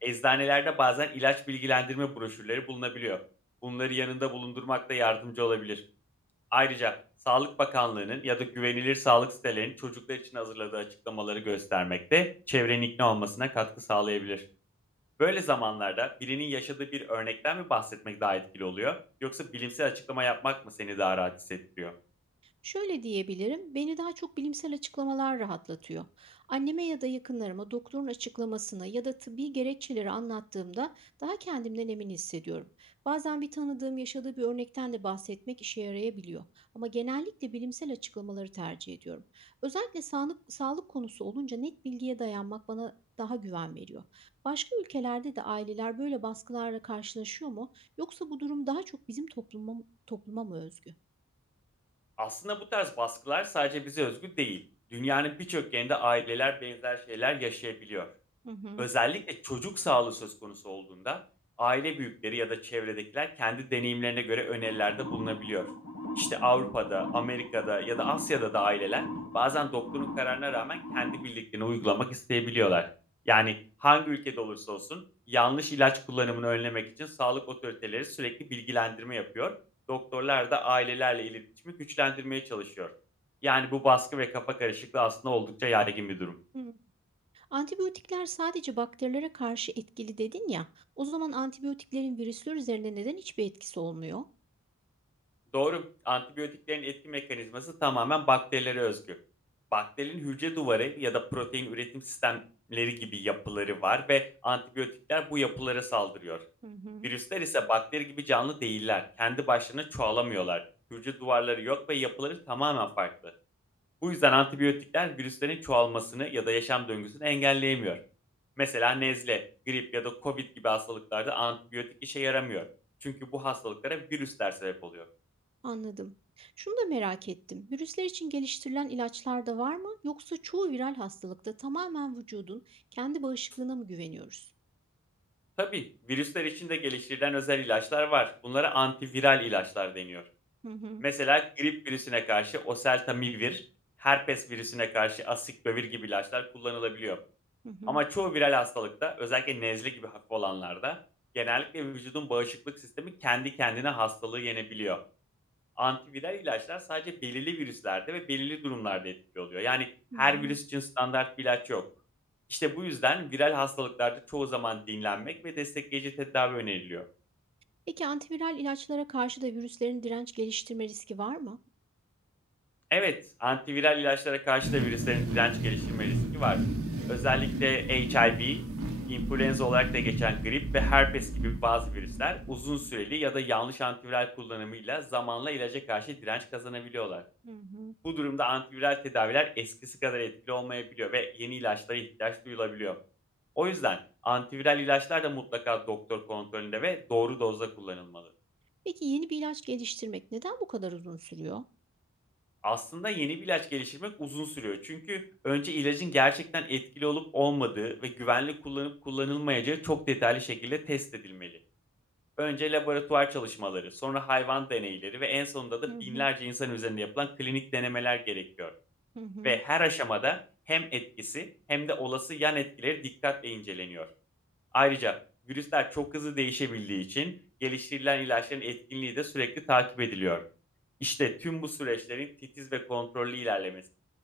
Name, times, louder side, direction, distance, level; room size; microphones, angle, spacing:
voice 1, 0.0-3.2 3.6-5.8 6.5-7.0 7.3-14.4 15.2-21.9 52.2-54.6 54.9-58.1 58.8-61.2 61.6-65.7 66.1-69.1 69.3-72.9 73.3-73.6 73.8-75.0 75.3-79.5 79.9-82.9 83.4-86.4 95.5-99.2 99.7-102.4 102.7-106.4 107.0-110.6 110.9-113.3 114.0-118.0 118.6-122.6 123.0-125.1 135.6-140.2 141.0-143.6 144.0-147.2 147.9-151.0 151.3-152.6 153.0-155.0 155.8-159.9 160.1-161.8 162.5-167.0 172.9-176.6 177.1-178.6 179.1-187.2 188.0-193.0 193.6-198.3 202.6-211.6 212.4-218.7 219.4-220.4 220.7-224.1 224.7-225.2 225.5-227.3 227.6-230.4 231.0-232.3 232.6-233.9, left 1 dB, 10° left, 1.0 m, -30 dB
voice 2, 22.6-42.9 43.2-50.7 58.4-58.9 66.4-66.7 86.5-86.8 87.3-90.7 91.0-94.2 106.6-107.1 125.6-126.1 126.4-134.5 140.6-141.0 147.6-148.0 160.1-160.6 167.9-171.6 177.0-177.4 187.4-187.9 198.9-201.6 215.9-216.3 219.2-219.6, right 4 dB, 25° right, 0.3 m, -35 dB
sound 1, 64.6-71.2, left 1 dB, 75° left, 2.2 m, -39 dB
Power Up Power Down, 174.6-183.1, right 2 dB, 80° right, 1.3 m, -32 dB
9.4 x 4.7 x 4.4 m
head